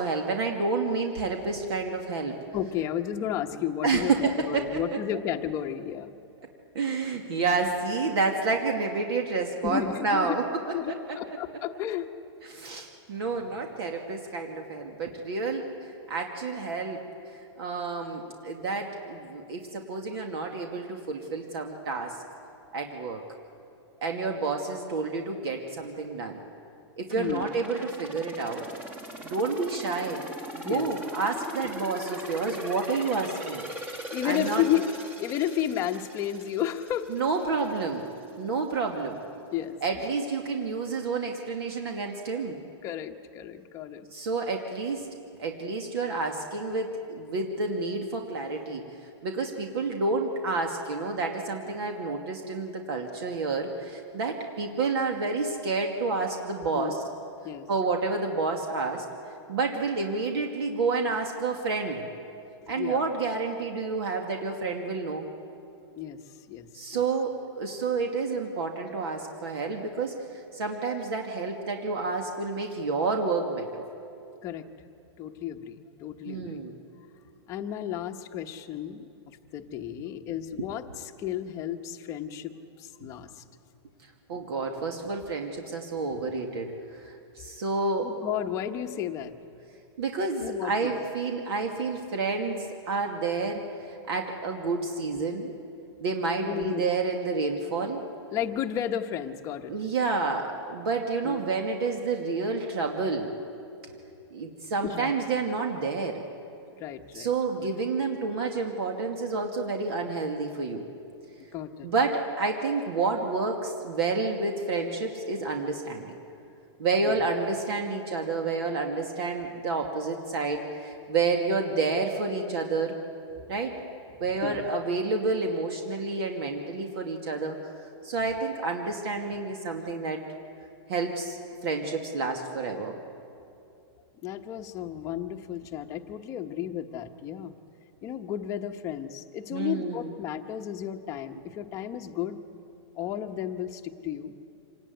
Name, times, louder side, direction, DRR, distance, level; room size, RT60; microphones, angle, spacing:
voice 1, 0.0-2.4 3.8-5.0 6.7-10.4 10.9-11.0 12.4-15.7 16.1-17.0 17.6-22.2 22.7-23.2 24.0-26.4 27.0-28.7 29.2-30.2 30.5-33.6 34.2-34.6 37.1-38.1 38.4-39.2 39.8-42.6 44.1-45.1 45.4-48.8 49.2-57.0 57.7-59.1 59.5-62.1 62.7-65.3 66.7-73.8 76.3-76.7 84.3-88.1 90.0-95.5 96.0-98.0 99.7-103.3 104.3-106.2 107.1-110.8 111.8-116.2 116.8-123.0 123.5-123.8 124.2-130.2 130.9-133.0 139.5-140.1, right 4 dB, 60° right, 3 dB, 2.4 m, -29 dB
voice 2, 2.5-6.1 9.6-10.4 10.7-12.1 27.2-27.5 30.6-30.9 31.6-31.7 34.1-37.1 39.5-39.8 42.8-44.1 56.7-57.0 57.4-57.7 62.6-63.0 66.0-66.2 66.5-67.0 74.4-74.7 75.2-76.6 77.5-83.4 88.0-89.3 90.4-91.0 96.4-96.8 98.3-99.7 101.2-101.4 104.8-105.1 106.8-107.3 111.5-111.9 117.1-117.2 124.4-124.8 134.2-137.6 138.0-142.4 143.0-144.3, left 10 dB, 20° left, 5 dB, 1.1 m, -33 dB
sound 1, 27.1-37.8 38.2-38.3, equal, 15° right, 1.5 m, -40 dB
26.0 x 19.0 x 9.4 m, 2.6 s
hypercardioid pair, 165°, 15 cm